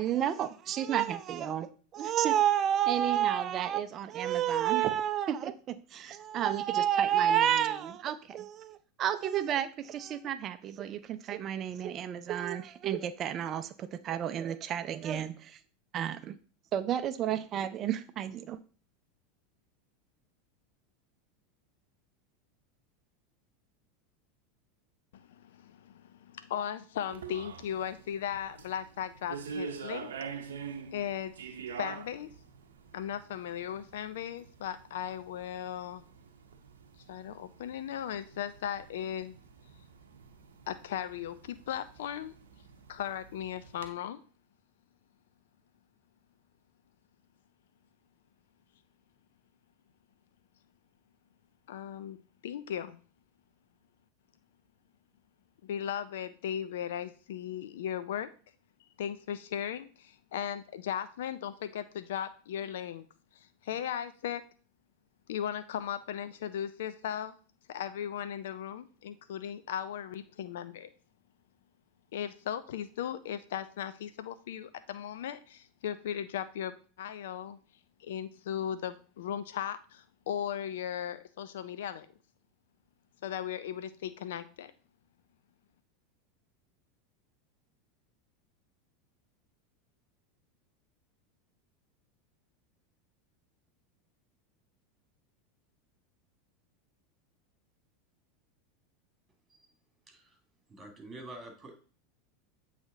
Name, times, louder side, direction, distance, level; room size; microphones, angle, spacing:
voice 1, 0.0-1.7 1.9-15.6 15.9-16.4 16.7-18.6, right 10 dB, 40° right, 0.5 m, -30 dB
voice 2, 25.1-30.1 30.9-31.3 31.8-32.3 32.9-36.0 37.1-39.4 40.7-42.3 42.9-44.2 51.7-52.2 52.4-53.0 55.6-58.3 59.0-63.1 63.4-64.4 65.3-67.3 67.7-70.9 72.1-77.6 78.0-82.1 83.2-84.7, left 9 dB, 75° left, 0.4 m, -37 dB
sound 1, 27.1-43.9, right 6 dB, 80° right, 0.7 m, -46 dB
voice 3, 100.1-100.4 100.7-101.8, right 2 dB, 20° right, 2.2 m, -47 dB
7.9 x 3.2 x 3.8 m
hypercardioid pair, 90°, 0 cm